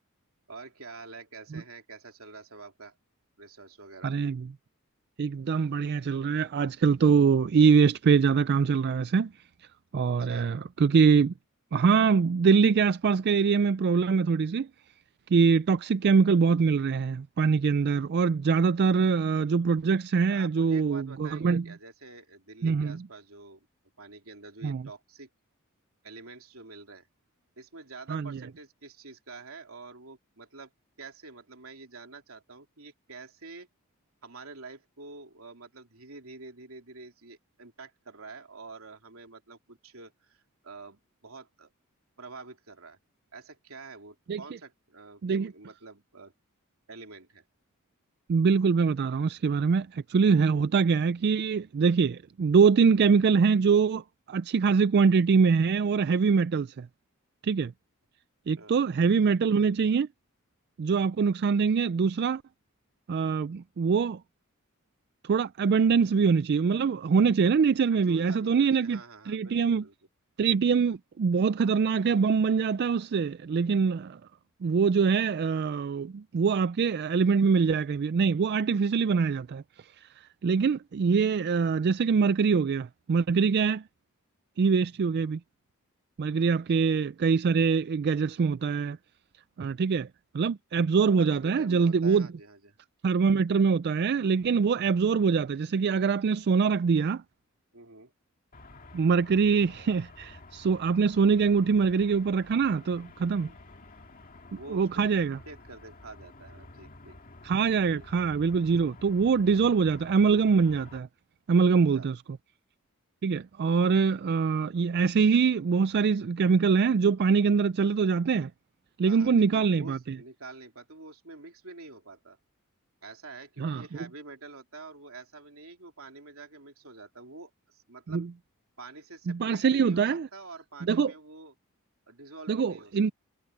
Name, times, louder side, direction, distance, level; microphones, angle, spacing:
voice 1, 0.5-2.9 3.4-4.1 10.2-10.5 20.3-23.7 24.0-25.3 26.0-27.1 27.6-30.7 31.0-33.7 34.2-40.4 40.6-41.7 42.2-43.0 43.3-46.3 46.9-47.4 58.6-58.9 67.9-69.9 86.5-86.6 89.6-89.8 91.2-92.8 97.7-98.1 103.4-103.6 104.5-105.1 105.5-107.2 107.9-108.1 111.9-112.1 119.0-122.4 123.0-128.2 128.8-131.5 132.1-133.0, right 3 dB, 75° right, 3.2 m, -47 dB
voice 2, 4.0-4.5 5.2-9.3 9.9-11.3 11.7-14.7 15.3-21.7 22.6-23.0 24.6-24.8 28.1-28.4 44.3-44.4 45.2-45.5 48.3-54.0 54.3-56.9 57.4-57.7 58.5-60.1 60.8-62.4 63.1-64.2 65.2-69.0 69.3-69.8 70.4-74.2 74.6-79.6 80.0-83.8 84.6-85.4 86.2-89.0 89.6-90.1 90.3-92.3 93.0-97.2 98.9-103.5 104.7-105.4 107.4-111.1 111.5-112.2 113.2-118.5 119.0-120.2 123.6-123.8 128.1-128.3 129.3-130.3 130.9-131.1 132.5-133.1, right 5 dB, 50° right, 0.4 m, -24 dB
sound 1, 98.5-111.0, left 2 dB, 40° left, 2.2 m, -51 dB
head